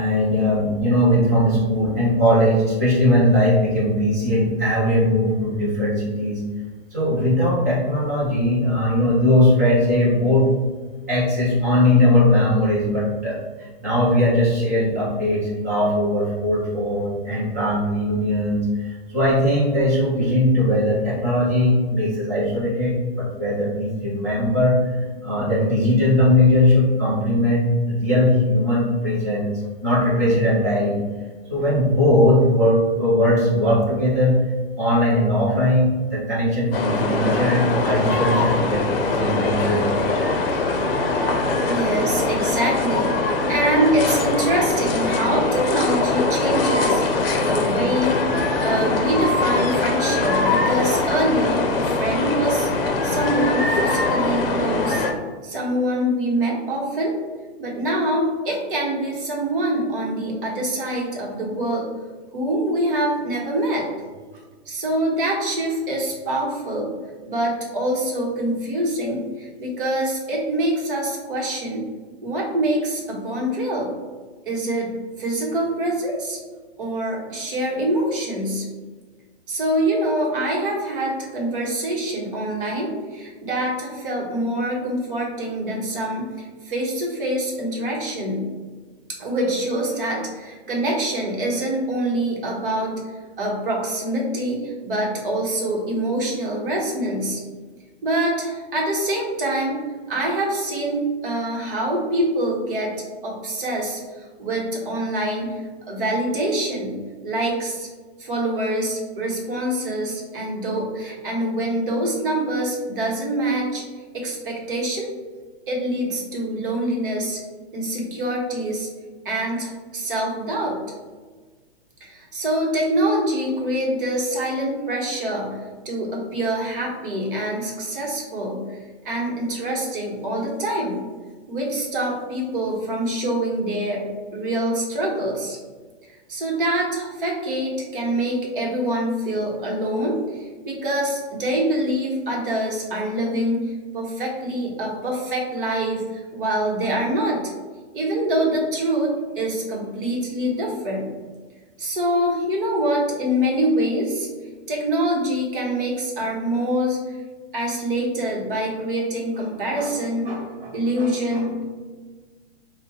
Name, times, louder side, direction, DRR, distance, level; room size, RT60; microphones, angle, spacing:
voice 1, 0.0-6.4 6.9-10.4 11.1-13.4 13.8-24.7 25.2-31.0 31.5-34.4 34.8-40.0, left 1 dB, 15° right, -7 dB, 0.5 m, -19 dB
sound 1, 36.7-55.1, left 3 dB, 60° left, 0.6 m, -22 dB
voice 2, 41.7-47.0 47.4-48.2 48.6-52.7 53.0-55.1 55.4-57.2 57.6-61.9 62.3-64.1 64.7-66.9 67.2-71.9 72.2-73.9 74.5-76.4 76.8-78.7 79.5-88.5 89.2-93.0 93.4-97.4 98.0-102.9 103.2-107.0 107.2-107.9 108.2-113.8 114.1-115.1 115.7-117.4 117.7-118.9 119.2-120.8 122.0-125.6 125.8-131.1 131.5-134.0 134.3-135.6 136.3-147.5 147.9-151.1 151.8-154.3 154.7-157.2 157.5-161.6, right 1 dB, 50° right, -1 dB, 1.1 m, -25 dB
5.0 x 2.2 x 2.8 m, 1.4 s
hypercardioid pair, 175°, 33 cm